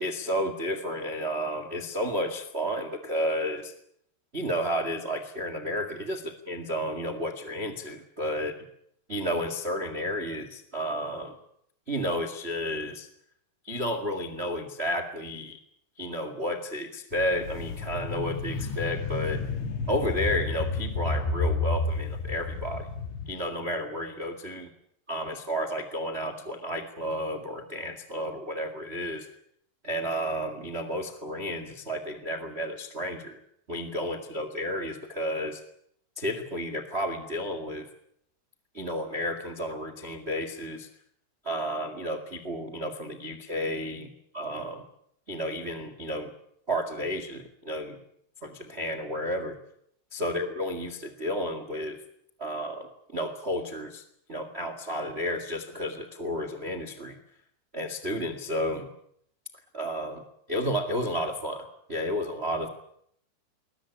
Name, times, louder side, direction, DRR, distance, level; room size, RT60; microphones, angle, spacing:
voice 1, 0.0-3.7 4.3-8.5 9.1-11.4 11.9-13.1 13.6-15.6 16.0-19.5 19.9-22.9 23.2-24.7 25.1-29.3 29.8-33.4 33.7-35.6 36.2-37.9 38.7-40.9 41.4-44.8 45.3-46.3 46.7-48.0 48.4-49.6 50.1-52.0 52.4-54.0 54.3-57.2 57.7-58.9 59.7-60.2 60.5-62.7, equal, 80° right, 9 dB, 0.5 m, -32 dB
sound 1, 17.1-23.3, left 3 dB, 90° left, 4.6 m, -31 dB
21.5 x 19.0 x 10.0 m, 0.71 s
omnidirectional pair, 5.0 m